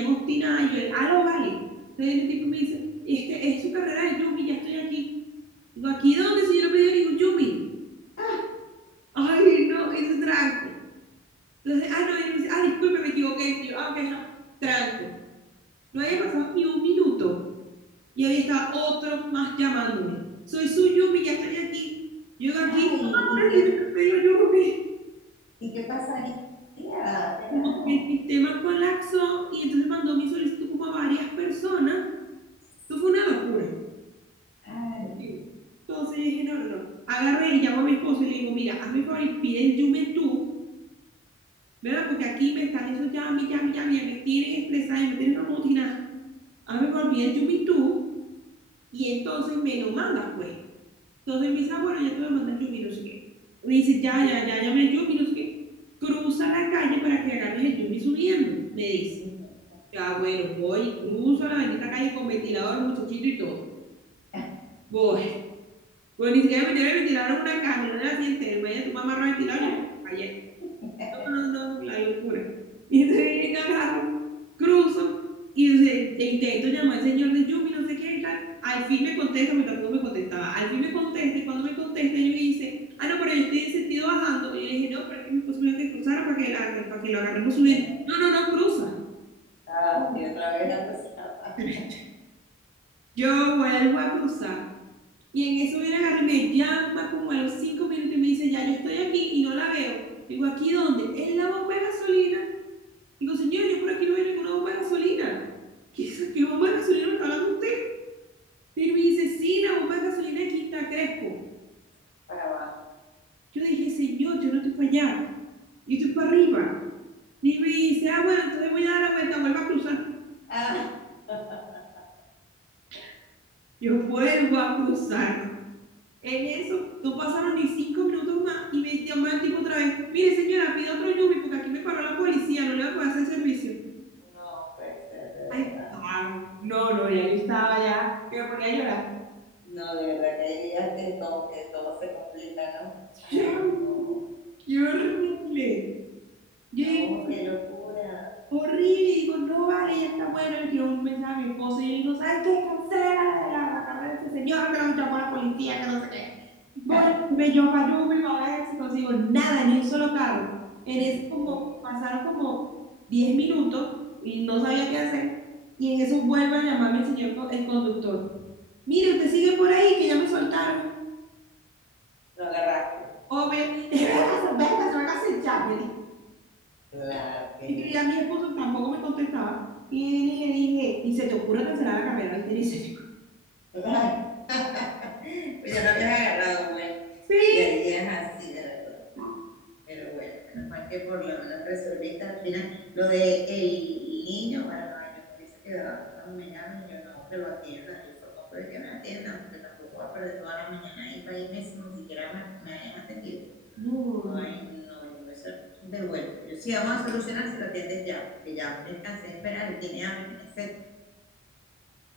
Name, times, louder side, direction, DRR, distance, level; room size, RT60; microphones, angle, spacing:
voice 1, 0.0-1.5 2.0-2.8 3.0-5.0 5.8-7.6 9.1-10.7 11.6-14.2 14.6-15.1 15.9-17.4 18.2-20.2 20.5-21.9 22.4-22.9 23.1-24.7 27.5-32.0 32.9-33.7 35.2-35.4 35.9-36.8 37.1-40.4 41.8-46.0 46.7-48.0 48.9-50.5 51.3-53.1 53.6-55.4 56.0-59.1 59.9-63.6 64.9-65.3 66.2-69.7 70.1-70.3 71.3-72.4 72.9-74.1 74.6-75.2 75.6-82.7 83.0-88.9 91.6-92.0 93.2-94.6 95.3-100.0 100.3-102.5 103.2-105.4 105.9-107.8 108.8-111.3 113.5-115.2 115.9-116.7 117.4-120.0 122.9-123.1 123.8-125.4 126.2-133.7 135.5-139.0 143.2-144.2 144.7-145.8 146.7-147.4 148.5-156.3 156.9-160.4 160.9-162.6 163.1-163.9 164.2-165.3 165.8-168.2 168.9-170.9 173.3-175.9 177.7-179.6 179.9-183.0 187.3-187.7 189.2-189.3 190.5-190.6 203.8-204.5, right 2 dB, 65° right, -1 dB, 0.3 m, -24 dB
voice 2, 8.2-8.5 16.1-16.4 22.6-23.7 25.6-26.3 26.8-28.0 34.6-35.4 59.2-59.8 64.3-64.5 69.6-69.8 70.6-71.3 84.9-85.1 87.7-88.0 89.7-91.6 112.3-112.8 120.5-120.9 121.3-122.1 126.4-126.5 134.3-135.9 139.6-142.9 143.2-144.2 144.9-145.5 146.8-148.3 156.9-157.1 161.0-161.1 161.4-161.8 172.4-173.1 176.9-177.9 183.7-184.2 184.5-187.0 187.5-189.0 189.9-199.4 199.8-203.4 204.2-205.6 205.8-210.2 210.6-210.7, left 1 dB, 55° left, -4 dB, 0.5 m, -31 dB
2.2 x 2.1 x 2.6 m, 1.1 s
head